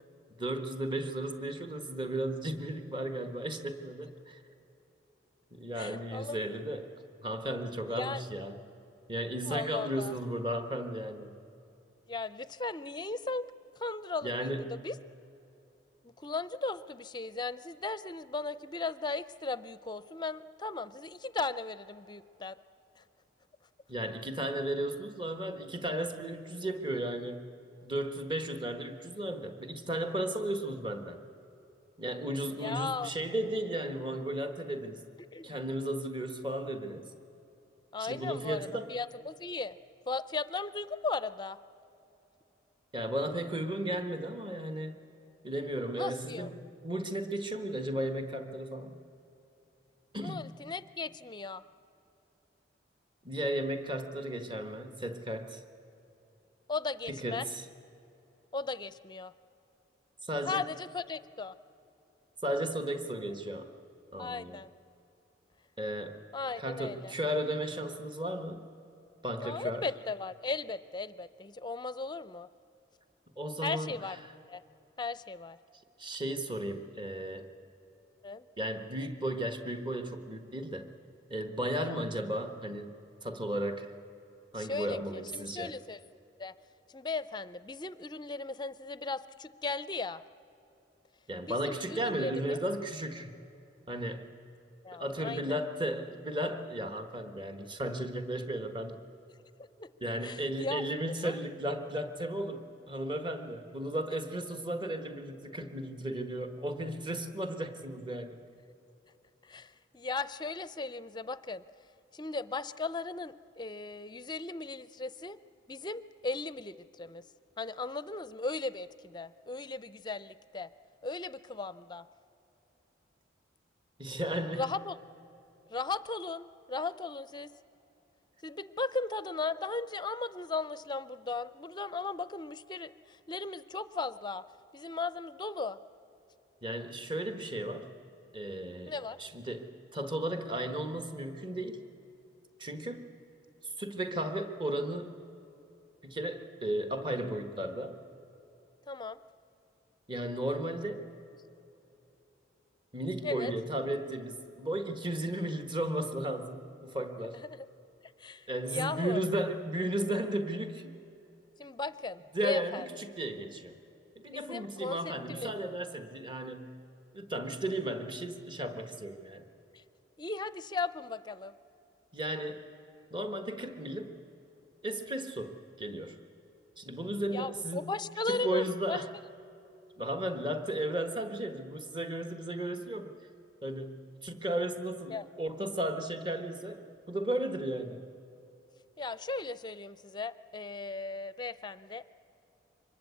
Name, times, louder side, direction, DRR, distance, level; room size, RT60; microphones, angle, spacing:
voice 1, 0.3-4.4 5.5-6.9 7.2-8.6 9.1-11.3 14.2-14.8 23.9-27.5 27.8-31.2 32.0-35.0 35.4-37.1 38.0-38.9 42.9-45.0 45.4-48.9 50.1-50.4 53.2-55.6 57.1-57.6 60.2-60.6 62.4-63.7 64.1-64.6 65.8-66.2 66.6-68.6 69.2-69.9 73.4-73.9 76.0-77.5 78.6-80.9 81.3-82.9 83.2-83.9 84.5-85.8 91.3-93.4 93.9-94.3 95.0-99.0 100.0-108.4 124.0-124.6 136.6-137.9 138.3-138.9 139.2-141.8 142.6-143.1 143.8-145.2 146.0-148.0 150.1-151.0 152.9-157.4 158.5-160.9 162.3-163.8 164.1-166.8 167.1-169.5 172.1-172.6 173.1-174.1 174.8-176.2 176.8-177.8 178.3-179.1 180.0-183.1 183.6-186.8 187.1-188.0, right 1 dB, 25° right, 7 dB, 1.3 m, -35 dB
voice 2, 5.8-6.4 7.9-8.2 9.5-10.1 12.1-13.5 13.8-14.9 16.2-22.6 23.0-23.1 32.6-33.1 35.3-35.5 37.9-39.8 40.1-41.6 46.0-46.5 50.2-51.6 56.7-57.5 58.5-59.3 60.5-61.5 64.2-64.7 66.3-67.1 69.4-72.5 73.6-74.2 74.5-74.6 75.0-75.6 78.2-78.4 81.9-82.0 84.6-86.0 86.4-86.5 86.9-90.2 91.5-92.6 94.8-95.6 99.8-99.9 100.2-100.8 101.2-101.3 109.4-111.6 112.1-115.4 115.7-117.2 117.6-120.7 121.0-122.1 124.6-125.0 125.7-127.5 128.4-134.4 134.7-135.8 138.9-139.2 148.9-149.2 153.2-153.5 157.5-157.6 158.2-159.2 161.6-162.9 164.3-165.5 169.7-169.8 170.2-171.5 177.3-179.0 185.1-185.2 189.0-192.0, left 3 dB, 25° left, 15 dB, 0.5 m, -37 dB
24.5 x 21.0 x 8.3 m, 3.0 s
head